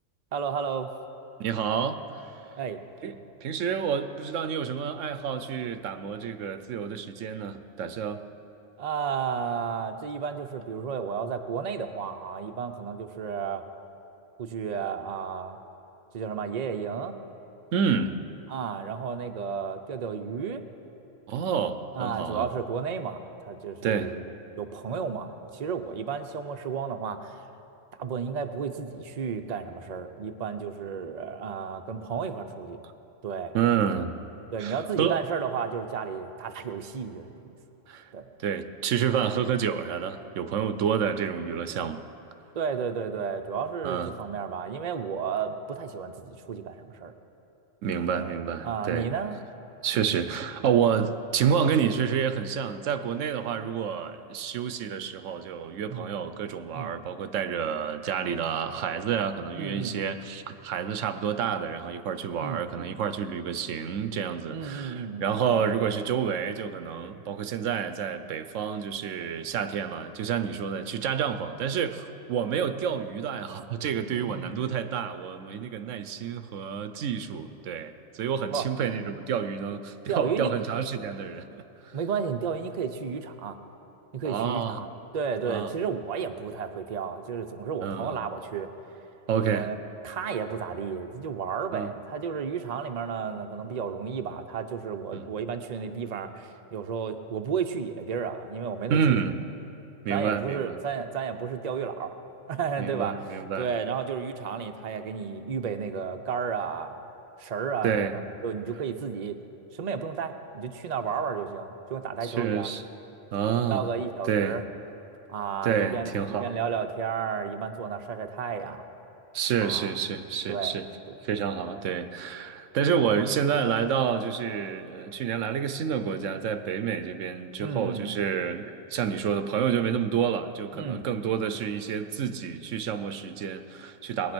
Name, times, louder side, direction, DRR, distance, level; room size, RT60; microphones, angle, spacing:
voice 1, 0.3-0.9 2.5-2.8 8.8-13.6 14.4-15.6 16.1-17.1 18.5-20.6 22.0-24.3 24.6-27.4 28.0-32.8 33.2-33.5 34.5-37.5 38.1-38.3 42.5-47.1 48.1-48.3 48.6-49.4 55.9-56.1 56.7-56.9 59.5-60.0 62.4-62.6 64.5-65.3 74.1-74.5 78.5-78.7 80.1-80.5 81.9-83.6 84.1-84.9 85.1-88.7 89.5-89.8 90.0-99.2 100.1-102.1 102.5-103.1 103.6-107.0 107.4-109.4 109.7-112.7 113.7-114.6 115.3-118.9 119.6-119.9 120.5-120.8 127.6-128.2 130.7-131.0, right 6 dB, 40° right, 6 dB, 0.7 m, -32 dB
voice 2, 1.4-2.3 3.0-3.1 3.4-8.2 17.7-18.2 21.3-22.5 23.8-24.1 33.5-34.2 34.6-35.2 37.9-38.1 38.4-42.0 43.8-44.2 47.8-49.1 49.8-82.0 84.2-84.8 85.5-85.8 87.8-88.2 89.3-89.7 91.7-91.9 95.1-95.3 98.9-99.4 100.0-100.8 102.8-103.7 107.8-108.2 112.2-112.8 113.3-113.9 114.2-114.6 115.6-116.5 119.3-120.9 121.2-134.3, right 7 dB, 85° right, 10 dB, 1.0 m, -29 dB
20.0 x 9.4 x 6.1 m, 2.9 s
omnidirectional pair, 1.3 m